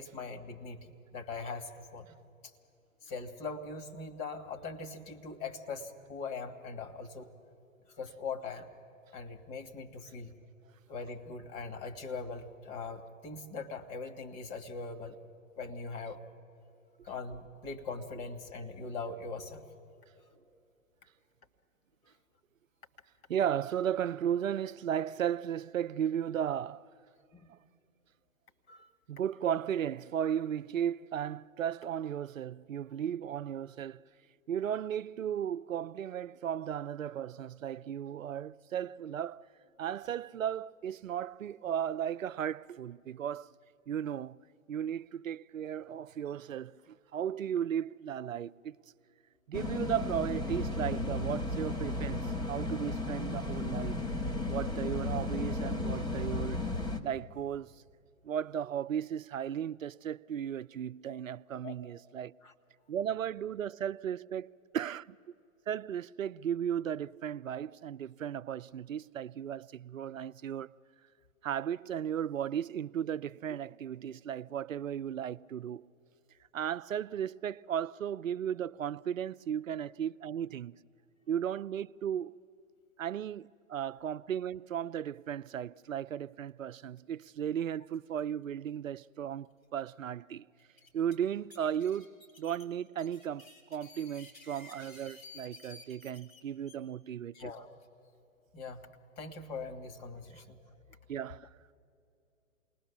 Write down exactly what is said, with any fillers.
It's my dignity that I ask for. Self love gives me the authenticity to express who I am and also express what I am, and it makes me to feel very good and achievable. Uh, things that uh, everything is achievable when you have complete confidence and you love yourself. Yeah, so the conclusion is like self-respect give you the good confidence for you which you and trust on yourself. You believe on yourself. You don't need to compliment from the another persons like you are self-love, and self-love is not be uh, like a hurtful because you know you need to take care of yourself. How do you live the life? It's give you the priorities like uh, what's your preference, how do we spend the whole life, what are your hobbies and what are your like goals, what the hobbies is highly interested to you achieve the in upcoming is like whenever do the self-respect self-respect give you the different vibes and different opportunities like you are synchronize your habits and your bodies into the different activities like whatever you like to do, and self respect also give you the confidence you can achieve anything. You don't need to any uh, compliment from the different sides like a different persons. It's really helpful for you building the strong personality. You didn't uh, you don't need any com- compliments from others like uh, they can give you the motivated. Yeah, yeah. Thank you for having this conversation. Yeah.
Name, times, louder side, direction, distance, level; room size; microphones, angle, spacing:
voice 1, 0.0-2.1 3.0-7.3 8.0-8.7 9.1-10.3 10.9-15.2 15.6-16.2 17.0-19.7 27.3-27.5 28.7-28.9 61.6-61.8 62.4-62.5 97.3-97.7 98.5-98.8 99.2-100.6, left 4 dB, 30° left, 1.8 m, -41 dB
voice 2, 23.3-26.9 29.1-34.0 34.5-39.4 39.8-43.5 43.9-44.4 44.7-48.8 49.5-54.0 54.5-56.6 57.0-57.7 58.2-62.3 62.9-65.2 65.7-70.7 71.4-75.8 76.5-80.8 81.3-82.3 83.0-89.5 89.7-90.4 90.9-92.1 92.4-97.5 101.1-101.5, right 9 dB, 75° right, 0.6 m, -35 dB
sound 1, 49.5-57.0, left 2 dB, 10° left, 1.0 m, -34 dB
sound 2, 86.8-87.0 87.2-87.3 87.9-88.2 89.0-89.1 89.6-89.7 90.6-91.1 91.5-96.8 97.5-97.9, left 3 dB, 90° left, 4.7 m, -54 dB
28.0 x 20.0 x 7.2 m
figure-of-eight pair, 120°, 40 cm